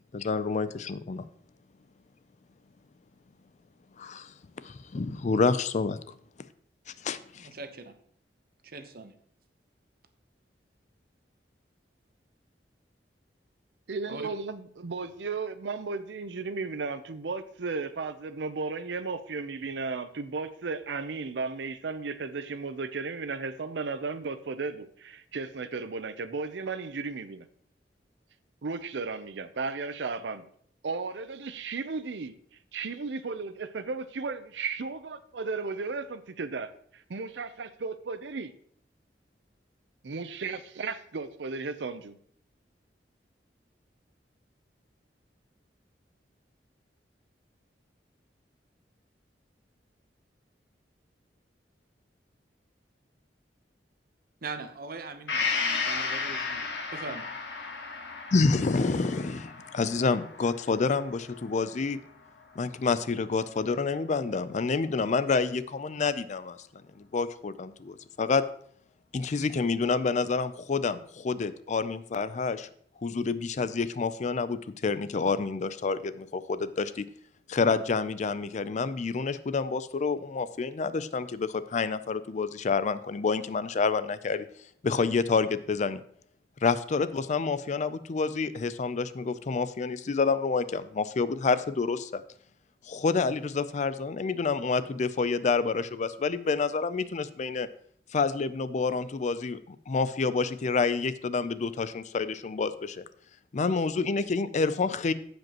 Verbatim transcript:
بزن رو مایکشون اونا. هورخش صحبت کن. متشکرم. چهل ثانیه. بازی من بازی اینجوری میبینم، تو باکس فضل ابن باران یه مافیا میبینم، تو باکس امین و میثم یه پزشک مذاکره میبینم. حسام به نظرم گادفادر بود که اسنایپر رو بلند کرد. بازی من اینجوری میبینم، روک دارم میگم، بقیه رو شهروند. آره داداش چی بودی؟ چی بودی کلا؟ اسنایپر بود چی بود؟ شو گادفادر بازی رو اسم سیت ده. مشخص گادفادری. مشخص گادفادری حسام جون. نه نه آقای امین بفرمایید. عزیزم گادفادرم باشه تو بازی، من که مسیر گادفادر رو نمیبندم. من نمیدونم، من رأی یکامو ندیدم اصلا، یعنی باک خوردم تو بازی. فقط این چیزی که میدونم به نظرم خودم خودت آرمین فرهش حضور بیش از یک مافیا نبود تو ترنی که آرمین داشت تارگت میخورد. خودت داشتی خرد جمعی جمع میکردی، من بیرونش بودم، باز تو رو اون مافیایی نداشتم که بخوای پنج نفر رو تو بازی شهروند کنی با اینکه منو شهروند نکردی بخوای یه تارگت بزنی. رفتارت واسه من مافیا نبود تو بازی. حسام داشت میگفت تو مافیا نیستی، زدم رو مایکم، مافیا بود، حرف درست زد. خود علیرضا فرزانه نمیدونم اومد تو دفاعیه دربارشو بس، ولی به نظرم میتونست بین فضل ابن و باران تو بازی مافیا باشه که رأی یک دادن به دوتاشون سایدشون باز بشه. من موضوع اینه که این عرفان خیلی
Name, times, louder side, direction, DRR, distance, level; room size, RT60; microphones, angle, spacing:
voice 1, 0.1-1.2 4.0-4.3 4.6-6.0 7.0-7.5 58.3-62.0 62.6-66.6 67.0-68.4 69.1-72.7 73.0-77.0 77.5-84.5 84.8-86.0 86.6-92.2 92.9-97.7 98.1-103.0 103.5-105.1, left 4 dB, 45° left, 14 dB, 0.4 m, -28 dB
voice 2, 7.3-8.0 8.6-9.2 14.1-14.3 54.4-57.3, right 3 dB, 60° right, 8 dB, 0.9 m, -41 dB
voice 3, 13.9-27.5 28.6-30.5 30.8-32.3 32.7-38.5 40.0-42.2, right 4 dB, 80° right, 12 dB, 0.6 m, -35 dB
Gong, 55.3-62.9 63.3-63.4, left 4 dB, 85° left, 1.5 m, -34 dB
15.0 x 5.2 x 2.9 m, 0.62 s
head